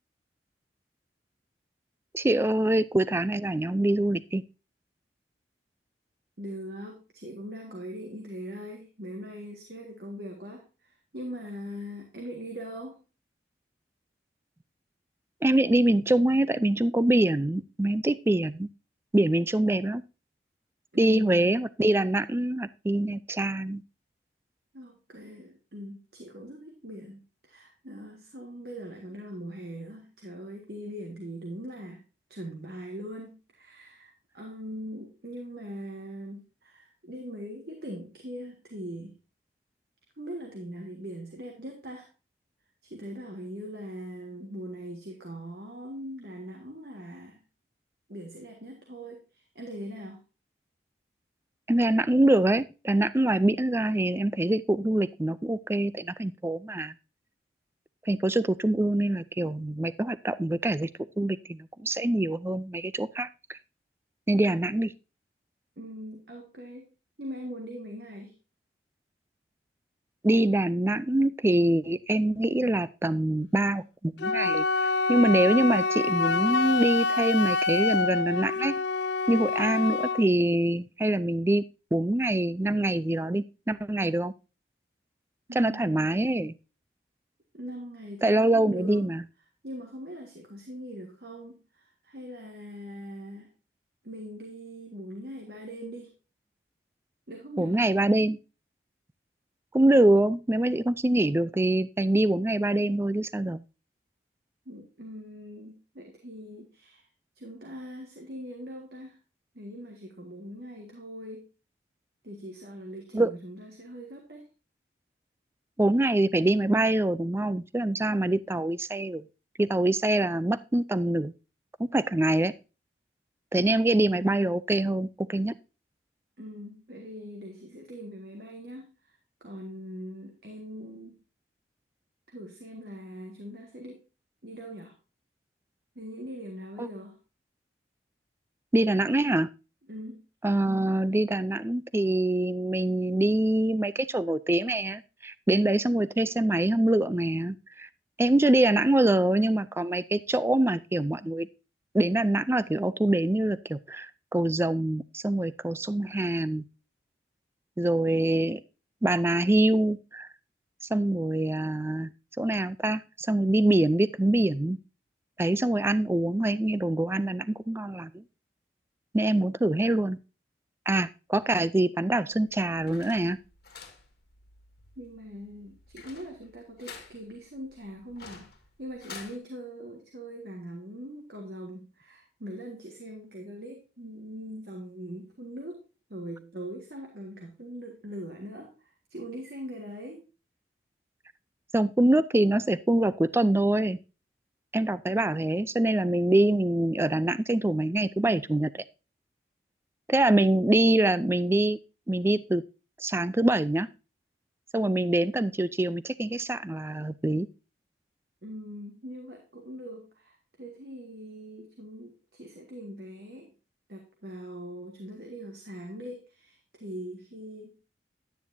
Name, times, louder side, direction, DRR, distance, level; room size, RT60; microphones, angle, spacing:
voice 1, 2.1-4.4 15.4-18.7 19.1-20.0 21.0-23.8 51.7-56.9 58.1-60.9 61.2-63.6 64.3-64.9 70.2-78.7 79.3-81.6 81.9-84.3 85.6-86.5 88.2-89.2 97.6-98.4 99.7-103.6 113.1-113.3 115.8-119.2 119.6-121.3 121.9-122.5 123.5-125.5 136.8-136.9 138.7-139.5 140.4-147.9 148.2-151.5 151.9-156.6 157.8-158.6 159.0-160.3 160.9-162.1 162.4-164.8 165.4-168.2 169.1-170.2 170.9-173.4 191.7-194.0 194.7-198.7 200.1-201.8 202.1-202.6 203.0-203.9 204.7-207.5, right 1 dB, 15° right, 17 dB, 0.4 m, -25 dB
voice 2, 6.4-13.0 20.9-21.6 24.7-32.0 32.3-39.2 40.2-42.1 42.8-47.4 48.1-50.2 65.8-66.9 67.2-68.3 85.5-86.1 87.5-89.0 89.6-93.5 94.0-96.1 97.3-97.8 104.6-107.1 107.3-109.2 109.5-111.5 112.2-114.5 123.6-123.7 126.4-131.2 132.3-134.0 134.4-135.0 135.9-137.2 139.9-140.2 175.0-178.5 178.8-185.8 186.1-190.3 208.4-213.5 213.9-217.9, equal, 60° right, 2 dB, 1.7 m, -41 dB
Wind instrument woodwind instrument, 74.2-80.3, left 4 dB, 75° left, 0.6 m, -26 dB
sound 1, 172.3-179.4, left 5 dB, 55° left, 1.7 m, -49 dB
10.0 x 9.5 x 2.7 m, 0.32 s
head